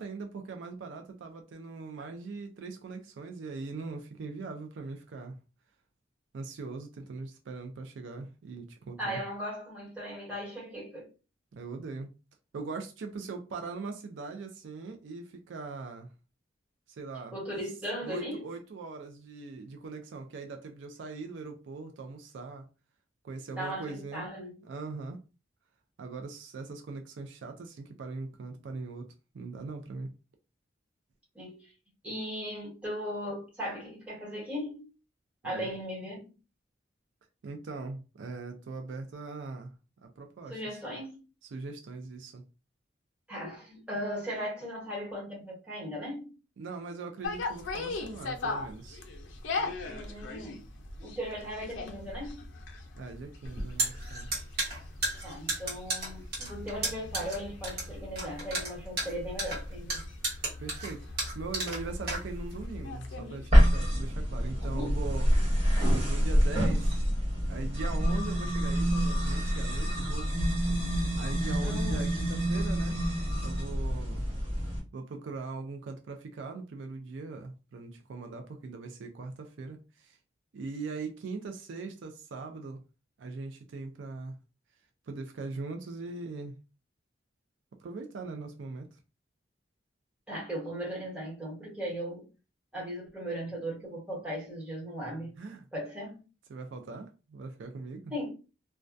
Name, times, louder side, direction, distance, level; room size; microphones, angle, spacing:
voice 1, 0.0-5.4 6.3-9.2 11.5-12.1 12.5-16.1 17.0-17.4 18.0-22.7 23.2-24.3 24.6-25.2 26.0-29.1 29.3-30.1 35.4-35.7 37.4-39.7 40.0-40.6 41.5-42.4 46.6-49.0 53.0-54.3 60.6-61.1 61.3-65.3 65.9-67.0 67.4-70.3 71.1-73.0 73.4-74.2 74.9-80.2 80.5-82.8 83.2-84.4 85.1-86.6 87.8-88.9 95.4-95.6 96.5-98.1, right 3 dB, 75° right, 0.4 m, -40 dB
voice 2, 9.0-11.1 17.3-18.5 23.5-24.6 31.3-31.7 32.0-34.9 35.4-36.2 40.5-41.2 43.3-46.3 49.9-50.6 51.0-52.5 55.2-60.0 64.6-65.0 71.6-72.1 90.3-92.2 92.7-95.3 95.7-96.2 98.1-98.3, equal, 5° right, 1.1 m, -37 dB
sound 1, 47.2-63.5, left 3 dB, 85° left, 0.5 m, -40 dB
sound 2, 53.4-62.7, right 2 dB, 55° right, 1.1 m, -34 dB
sound 3, 63.5-74.8, equal, 30° right, 1.1 m, -27 dB
2.2 x 2.2 x 2.5 m
head